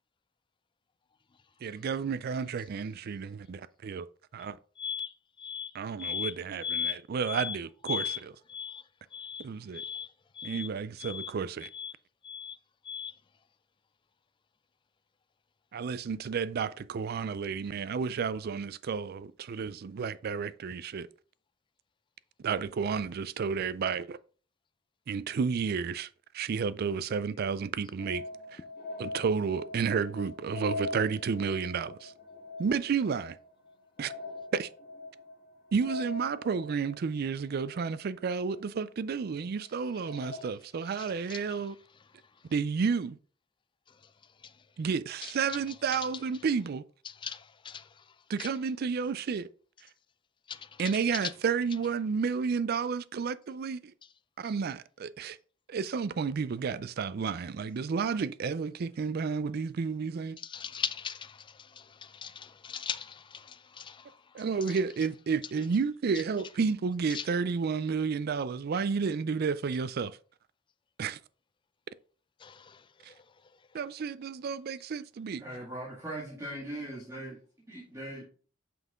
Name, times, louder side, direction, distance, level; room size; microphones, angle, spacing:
voice 1, 1.6-4.1 4.3-4.6 5.7-8.3 9.4-9.8 10.4-11.7 15.7-21.1 22.4-24.2 25.1-26.1 26.3-28.2 28.5-28.6 29.0-32.1 32.6-33.4 34.0-34.1 34.5-34.7 35.7-41.8 42.5-43.2 44.8-46.8 48.3-49.5 50.8-53.9 54.4-55.4 55.7-60.4 64.3-70.2 71.0-71.2 73.7-75.4, right 5 dB, 50° right, 0.4 m, -31 dB
voice 2, 4.8-5.7 6.0-6.3 6.6-7.0 7.3-7.6 7.9-8.2 8.5-8.8 9.1-9.5 9.7-10.1 10.3-10.7 11.0-11.3 11.6-11.9 12.2-12.6 12.8-13.1 41.0-41.5 44.4-44.5 45.2-45.3 47.1-47.9 48.4-48.5 50.5-50.8 51.2-51.3 60.4-64.2 64.7-64.8 67.1-67.3 72.4-72.8 73.1-73.2, left 7 dB, 25° left, 0.3 m, -38 dB
sound 1, 28.0-38.8 39.3-39.4 40.0-40.5, left 2 dB, 50° left, 1.4 m, -43 dB
voice 3, 75.4-77.4 77.7-78.2, right 1 dB, 15° right, 1.9 m, -40 dB
5.8 x 5.5 x 3.6 m
head